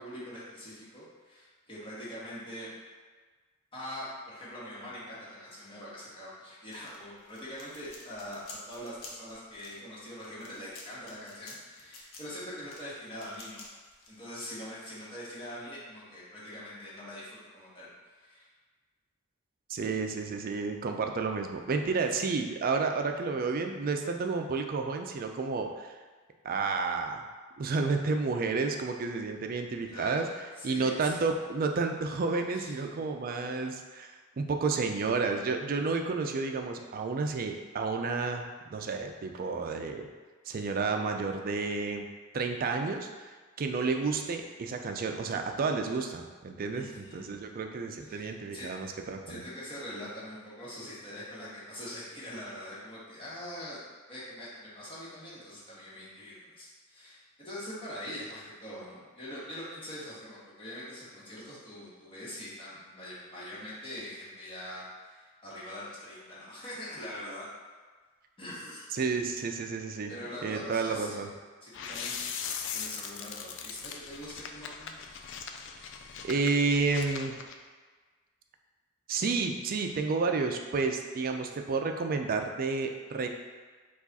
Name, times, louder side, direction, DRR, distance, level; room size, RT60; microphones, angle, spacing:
voice 1, 0.0-2.7 3.7-13.6 14.1-17.9 18.1-18.5 29.9-31.2 32.5-32.7 46.7-47.4 48.0-48.7 49.3-53.8 54.1-67.5 68.4-68.9 70.1-71.3 71.6-72.2 72.7-74.9, left 1 dB, 25° left, -8 dB, 1.3 m, -43 dB
sound 1, 6.7-14.5, left 3 dB, 80° left, 0.8 m, -50 dB
voice 2, 19.7-25.9 26.4-27.3 27.6-30.3 30.6-34.1 34.4-40.1 40.5-42.1 42.3-49.4 68.9-70.1 70.4-71.3 76.2-77.4 79.1-83.3, right 4 dB, 45° right, 4 dB, 0.4 m, -31 dB
sound 2, 71.7-77.6, left 6 dB, 60° left, 0.3 m, -40 dB
4.7 x 2.4 x 4.0 m, 1.4 s
head